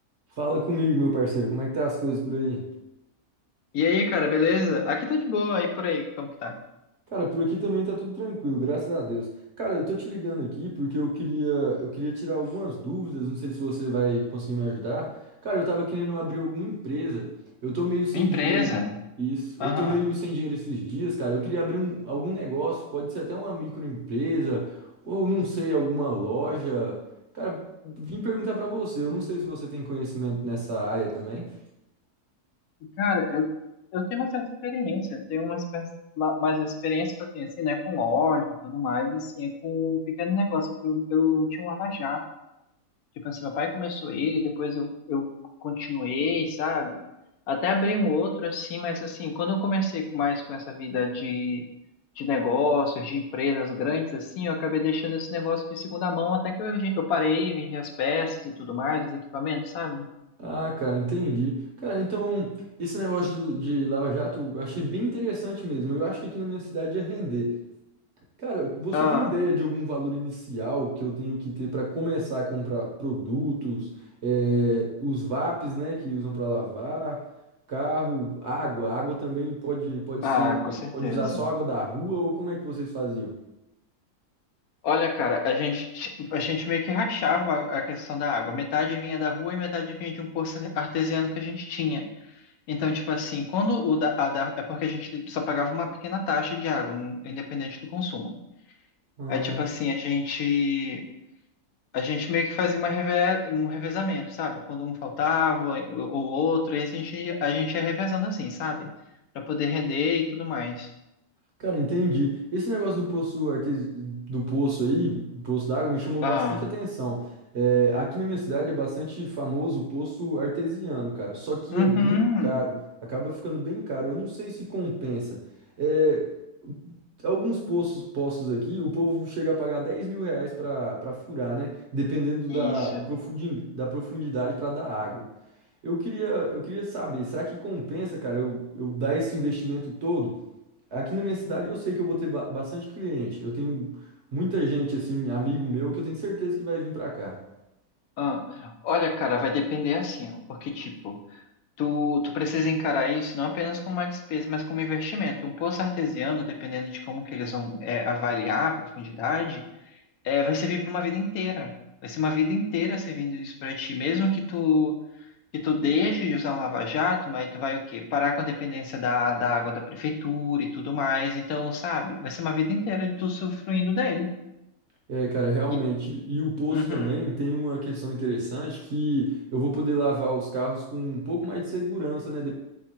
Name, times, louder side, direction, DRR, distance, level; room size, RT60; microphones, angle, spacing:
voice 1, 0.4-2.7 7.1-9.3 9.6-15.1 15.4-17.3 17.6-18.7 19.2-27.0 27.3-27.6 28.0-31.5 60.4-67.6 68.4-73.9 74.2-77.2 77.7-80.5 80.9-83.3 99.2-99.6 111.6-117.3 117.5-122.2 122.4-122.7 123.0-125.4 125.8-126.3 126.6-127.0 127.2-135.2 135.8-140.4 140.9-144.0 144.3-147.4 175.1-182.5, right 1 dB, 55° right, -1 dB, 0.9 m, -28 dB
voice 2, 3.7-6.6 18.1-18.9 19.6-20.0 27.9-28.0 29.1-29.2 33.0-33.5 33.9-35.9 36.2-42.2 43.2-45.3 45.6-47.0 47.5-51.7 52.2-60.1 68.9-69.3 80.2-81.4 84.8-92.1 92.7-98.3 99.3-101.0 101.9-108.9 109.3-110.9 116.2-116.6 121.7-122.7 132.5-133.0 148.2-151.4 151.8-159.6 160.2-161.7 162.0-165.0 165.5-174.3 175.7-175.8 176.7-177.1, left 4 dB, 75° left, 4 dB, 1.0 m, -27 dB
3.6 x 2.8 x 4.3 m, 0.90 s
omnidirectional pair, 1.6 m